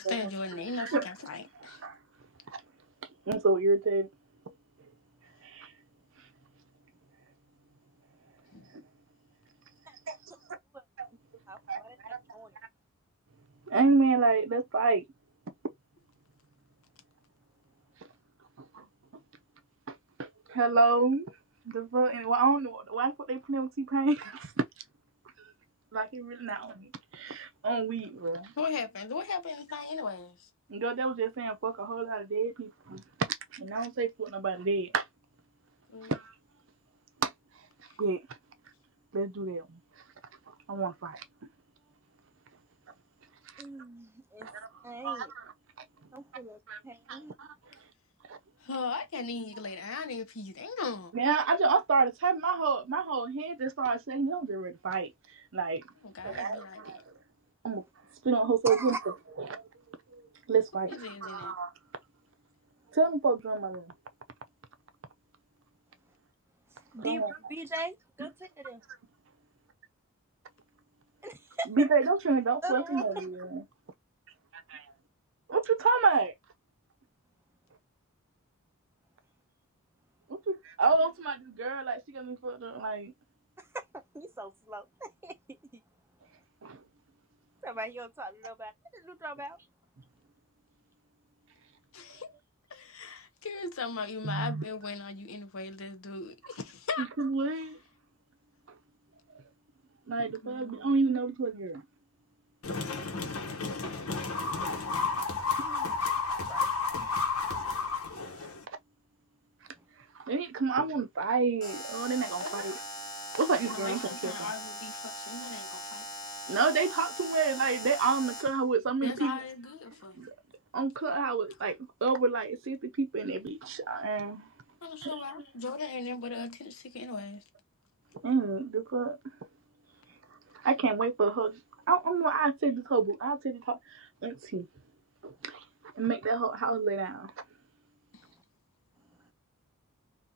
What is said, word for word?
Instead of doing it, you know she can't fight. I'm so irritated. I mean, like, let's fight. Hello? The fuck? And well, I don't know. Why the fuck they put him with T-Pain? Like, he really not on me. On weed, bro. What happened? What happened in the thing anyways? Girl, they was just saying fuck a whole lot of dead people. And I don't say fuck nobody dead. Mm. Yeah. Let's do that one. I want to fight. It's pain. I'm full of pain. Oh, I can't even lay down in peace. Damn. Yeah, I just I started typing. My whole my whole head just started saying, "You don't get ready to fight." Like, okay, I gotta be like that. I'm gonna spit on her so good. Let's fight. Tell them folks join my room. D B J, go take it in. B J, don't try me, don't fucking know you. What you talking about? What you? I was talking about this girl, like she got me fucked up, like. You so slow. Somebody you don't talk to nobody. What did you talk about? Kira's talking about you, ma. I've been waiting on you anyway. Let's do it. What? Like, the fuck? I don't even know this girl. They need to come on. I want to fight. Oh, they're not going to fight. What's like you drink some shit? No, they talk too much. Like, they on the clubhouse with so many That's people. That's all good for you. On clubhouse with, like, over, like, sixty people in that bitch. Um, I'm sure Jordan ain't there but a attention seeker anyways. Mm, the fuck? I can't wait for her. I don't know. I'll take this whole book. I'll take this whole auntie and make that whole house lay down.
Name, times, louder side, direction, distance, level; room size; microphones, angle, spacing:
voice 1, 0.0-1.8 8.5-8.6 28.6-30.5 35.9-36.1 48.6-51.2 56.0-56.9 60.9-61.5 91.9-92.3 92.7-97.1 100.4-100.9 112.4-112.7 113.5-116.0 119.0-120.2 124.8-127.4 138.1-138.2, left 4 dB, 75° left, 0.7 m, -38 dB
voice 2, 3.3-4.1 4.5-4.6 5.4-5.7 8.7-8.8 10.1-10.2 11.0-11.1 11.7-11.8 12.1-12.2 13.7-15.0 18.7-18.9 19.9-21.3 21.7-24.6 25.9-28.5 30.7-33.0 33.5-35.0 36.1-36.3 37.2-37.3 38.0-38.2 39.1-39.8 40.7-41.2 44.4-44.6 45.0-45.5 46.7-46.8 47.1-47.5 48.3-48.4 51.1-55.1 55.5-55.8 56.2-57.1 57.6-57.8 58.2-59.0 59.4-59.6 60.1-61.7 62.9-63.9 67.0-67.3 71.7-73.6 74.7-74.8 75.5-76.3 80.3-83.1 86.6-86.8 94.2-94.6 97.0-97.8 100.1-101.8 105.8-106.0 110.2-112.8 113.3-114.3 116.5-119.4 120.1-120.3 120.7-124.5 125.0-125.2 128.2-129.2 130.6-131.6 131.9-134.7 135.2-135.6 135.9-137.3, right 4 dB, 60° right, 0.6 m, -29 dB
voice 3, 11.5-12.0 12.3-12.5 26.5-26.6 43.6-44.5 44.8-45.3 46.1-47.3 58.6-59.0 66.9-67.2 67.5-68.8 71.2-71.9 72.6-73.1 83.6-85.8 87.6-89.6 105.6-106.1 106.5-107.6 108.2-108.3 130.1-130.2, right 2 dB, 10° right, 0.5 m, -41 dB
sound 1, 102.6-108.6, left 4 dB, 90° left, 1.0 m, -32 dB
Alarm, 111.6-118.6, equal, 20° left, 0.9 m, -41 dB
2.7 x 2.4 x 3.8 m
head